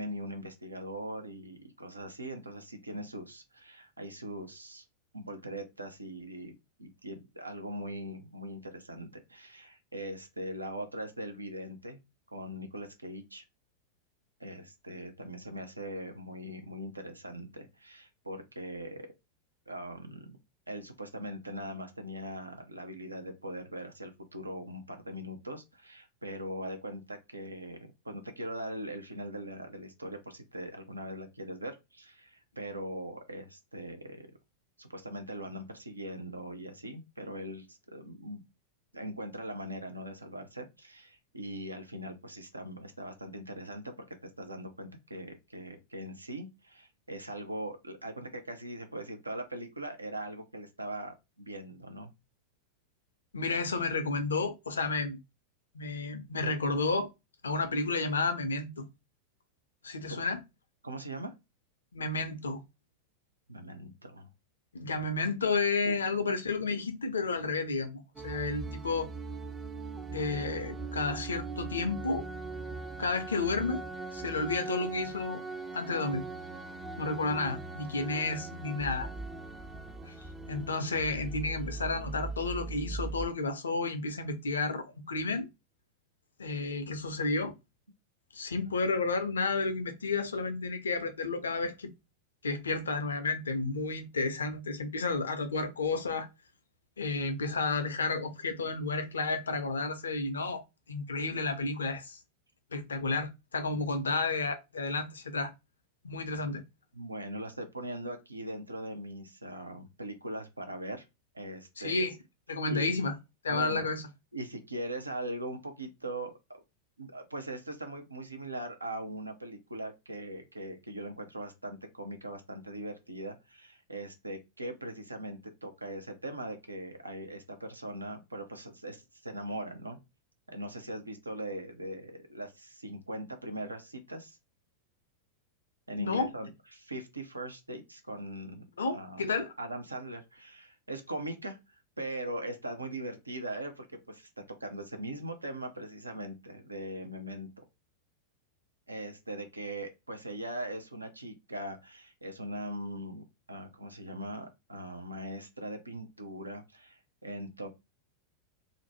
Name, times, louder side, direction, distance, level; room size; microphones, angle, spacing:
voice 1, 0.0-4.8 5.1-6.5 6.8-12.0 12.3-13.4 14.4-19.1 19.7-20.4 20.7-34.3 34.8-38.4 38.9-52.1 60.1-60.2 60.8-61.3 63.5-64.3 64.8-64.9 65.8-66.0 106.3-106.5 106.9-111.1 111.3-112.1 112.7-112.9 113.5-113.9 114.3-116.6 117.0-130.0 130.5-134.4 135.9-138.6 138.9-139.2 139.6-147.5 148.9-157.7, right 1 dB, 80° right, 0.5 m, -41 dB
voice 2, 53.3-55.2 55.7-57.1 57.4-58.8 59.8-60.4 61.9-62.6 64.7-69.1 70.1-72.3 73.0-73.8 74.1-75.4 75.7-76.2 77.0-79.1 80.1-80.2 80.5-85.5 86.4-87.5 88.3-91.9 92.4-96.3 97.0-100.6 100.9-102.2 102.7-105.5 106.0-106.6 111.8-112.1 112.5-113.2 113.4-114.0 136.0-136.3 138.8-139.5, left 3 dB, 70° left, 0.5 m, -31 dB
sound 1, 68.1-83.3, right 3 dB, 15° right, 0.3 m, -40 dB
2.5 x 2.0 x 2.9 m
figure-of-eight pair, 90°, 0 cm